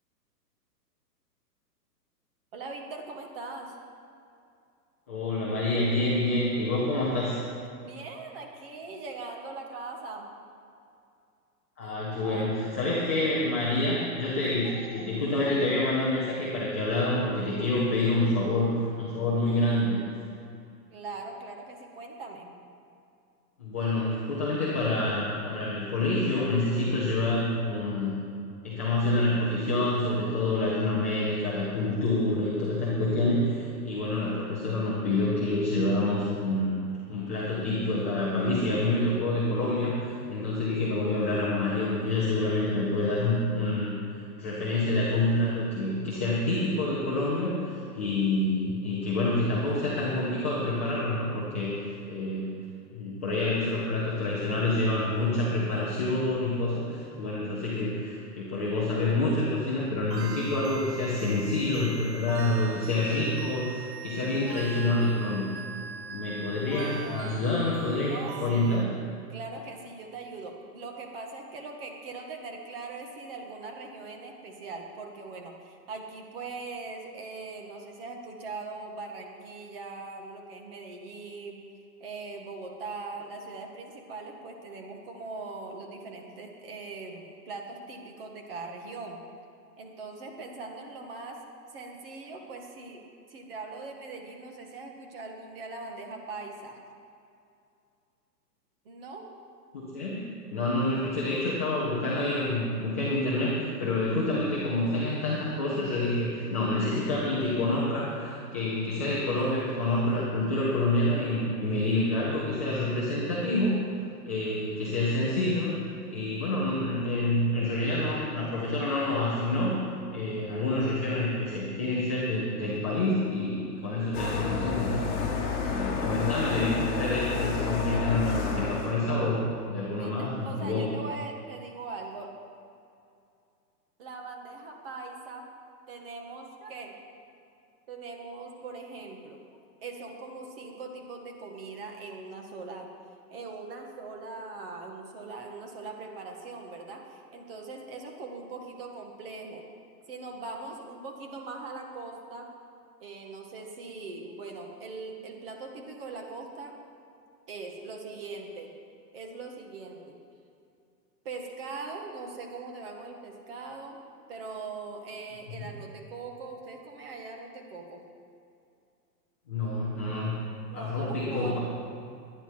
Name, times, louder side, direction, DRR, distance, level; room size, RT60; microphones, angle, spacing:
voice 1, 2.5-3.8 7.8-10.3 11.8-12.9 14.2-15.1 20.9-22.5 66.9-67.5 68.1-68.8 69.3-81.6 82.0-89.2 89.8-91.4 91.7-93.0 93.3-96.8 98.9-99.3 127.9-128.5 130.0-132.3 134.0-135.5 135.9-137.0 137.9-139.4 139.8-142.9 143.3-149.6 150.1-152.5 153.0-156.8 157.5-158.7 159.1-160.2 161.3-168.0 170.7-171.6, right 3 dB, 35° right, 2 dB, 1.8 m, -41 dB
voice 2, 5.1-7.4 11.8-20.0 23.6-28.1 28.6-36.7 37.1-43.9 44.4-51.7 52.1-52.5 52.9-65.5 66.1-68.1 68.4-68.9 99.7-100.3 100.5-113.8 114.2-115.8 116.1-119.8 120.1-125.2 125.7-130.9 165.6-165.7 169.5-170.4 170.7-171.6, left 2 dB, 10° left, -9 dB, 0.5 m, -27 dB
sound 1, 60.1-68.8, right 6 dB, 75° right, 1.1 m, -42 dB
sound 2, 124.1-128.9, left 5 dB, 35° left, 2.6 m, -30 dB
23.0 x 9.9 x 4.6 m, 2.5 s
hypercardioid pair, 165°, 50 cm